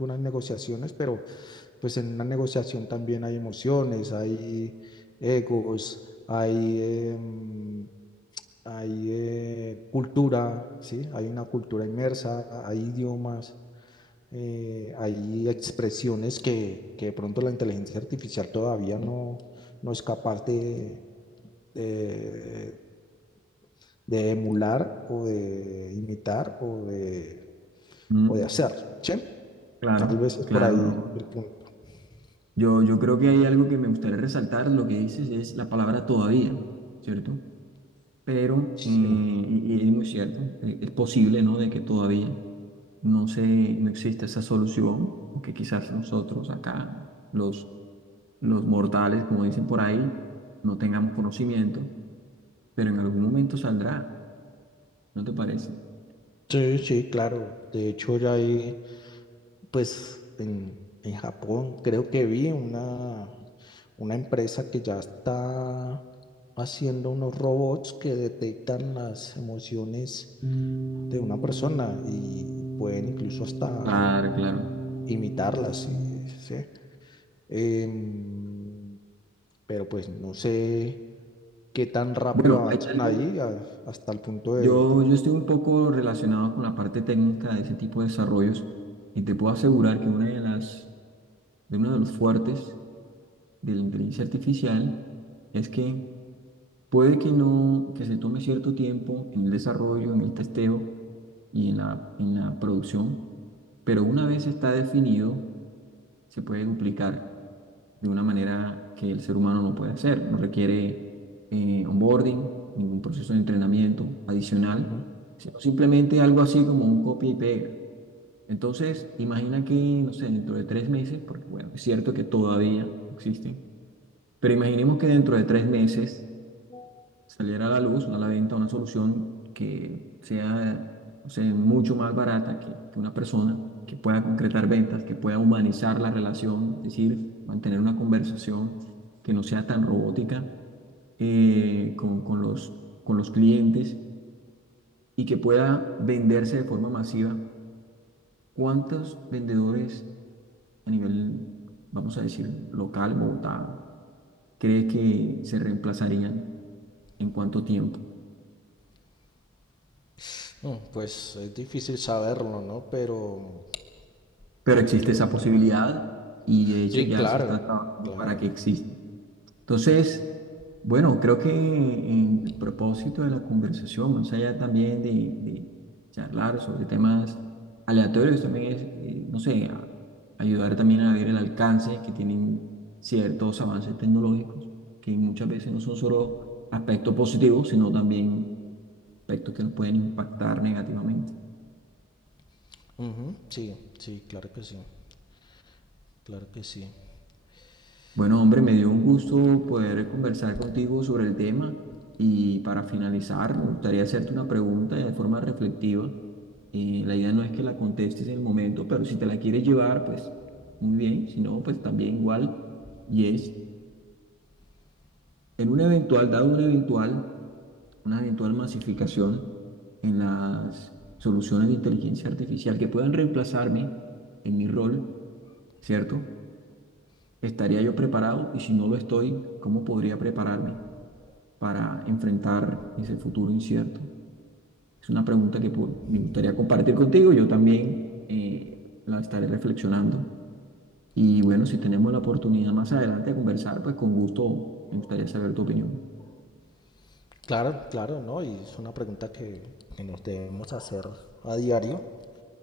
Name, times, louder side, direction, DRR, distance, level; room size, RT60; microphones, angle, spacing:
voice 1, 0.0-6.0 6.3-7.9 8.7-13.5 14.3-21.0 21.7-22.8 24.1-27.4 27.9-28.7 29.0-29.3 30.1-31.5 38.8-39.2 56.5-59.2 59.7-60.7 61.0-63.3 63.6-66.0 66.6-70.2 71.1-74.1 75.1-76.7 77.5-79.0 79.7-80.9 81.7-84.8 114.8-115.0 126.7-127.1 160.2-163.6 164.8-165.5 166.9-167.6 168.0-168.4 193.0-194.8 196.3-196.9 198.0-198.2 200.6-200.7 245.0-245.1 247.5-249.7 250.0-251.2 251.4-252.1, left 2 dB, 20° left, 10 dB, 0.6 m, -29 dB
voice 2, 29.8-30.1 30.5-31.0 32.6-36.6 37.1-37.4 38.3-42.4 43.0-45.1 45.4-47.0 47.3-47.6 48.4-50.1 50.6-51.9 52.8-54.1 55.2-55.8 73.8-74.7 82.3-83.2 84.6-88.6 89.1-90.8 91.7-92.7 93.6-94.9 95.5-96.0 96.9-100.8 101.5-103.2 103.9-105.4 106.4-107.2 108.0-110.9 111.5-114.9 115.4-117.7 118.5-122.9 123.2-123.6 124.4-126.2 127.4-129.2 129.6-130.8 131.2-133.6 133.9-137.2 137.5-138.7 139.2-140.5 141.2-142.7 143.1-143.9 145.2-147.4 148.6-150.0 150.9-151.4 151.9-153.8 154.6-156.4 157.2-157.9 164.7-166.0 166.5-168.8 169.7-170.2 170.8-175.7 176.2-177.3 177.9-179.9 180.4-182.6 183.0-184.5 185.1-186.4 186.7-188.5 189.3-191.3 198.2-201.7 202.2-206.1 206.7-210.2 210.8-212.5 213.1-213.5 215.6-217.2 218.0-219.4 220.0-220.9 221.2-223.9 224.4-225.0 225.8-226.3 227.4-230.8 231.6-234.1 235.1-238.0 238.3-238.7 239.1-240.3 241.2-244.6 244.9-246.0, right 2 dB, 65° right, 11 dB, 0.8 m, -24 dB
sound 1, 70.4-75.9, right 2 dB, 10° right, 5.6 m, -33 dB
25.0 x 23.5 x 5.2 m, 2.2 s
head